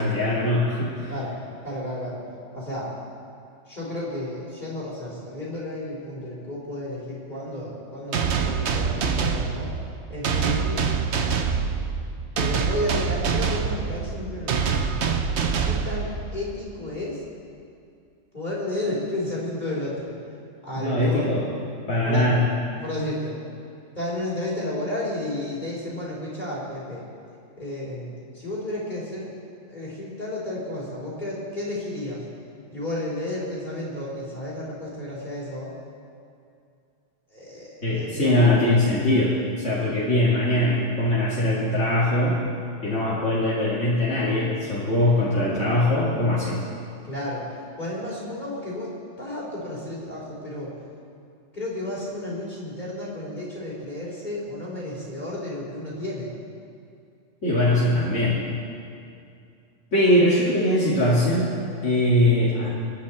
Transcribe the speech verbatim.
Claro, ¿no? Claro, claro, claro, claro. O sea, yo creo que yendo, o sea, viéndolo en el punto en el que vos podés elegir cuándo, cuándo consumir contenido, es muy difícil. Pero voy a la pregunta siempre lo mismo. ¿Qué tan ético es poder leer el pensamiento del otro? No, Algo, ético, para na- nada. por decirte, estás en una entrevista laboral y te dicen, bueno, escuchá, Pepe, eh, si vos tuvieras que hacer, elegir tal o tal cosa, ¿vos qué, qué elegirías? Y vos le lees el pensamiento y sabés la respuesta gracias a eso, eh, Eh, es sí, no, no como, tiene sentido. O sea, porque bien, mañana que te pongan a hacer algún trabajo que no vas a poder leer la mente a nadie, sos vos contra el trabajo, ¿cómo haces? claro. O además, supongamos que vos estás apto para hacer el trabajo, pero creo que va a ser una lucha interna con el hecho de creerse o no merecedor de lo que uno tiene. Y bueno, eso también. Pero yo creo que en esa situación, eh,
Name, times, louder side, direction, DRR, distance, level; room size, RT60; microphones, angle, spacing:
voice 1, 0.0-1.1 20.7-21.4 21.9-22.5 37.8-39.3 39.6-42.4 42.8-46.6 57.4-58.4 59.9-61.5 61.8-62.7, left 1 dB, 70° left, -8 dB, 2.8 m, -21 dB
voice 2, 1.6-2.2 2.5-2.9 3.7-9.7 10.1-10.9 12.4-15.0 15.6-17.2 18.3-20.1 20.6-21.3 22.0-22.3 22.7-23.4 24.0-27.0 27.6-28.1 28.3-29.3 29.7-32.2 32.7-35.7 37.3-38.5 47.0-48.9 49.2-50.7 51.5-56.3, left 1 dB, 35° left, -7 dB, 3.8 m, -32 dB
sound 1, 8.1-16.6, right 5 dB, 65° right, 1.1 m, -25 dB
26.5 x 10.5 x 4.3 m, 2.4 s
omnidirectional pair, 1.3 m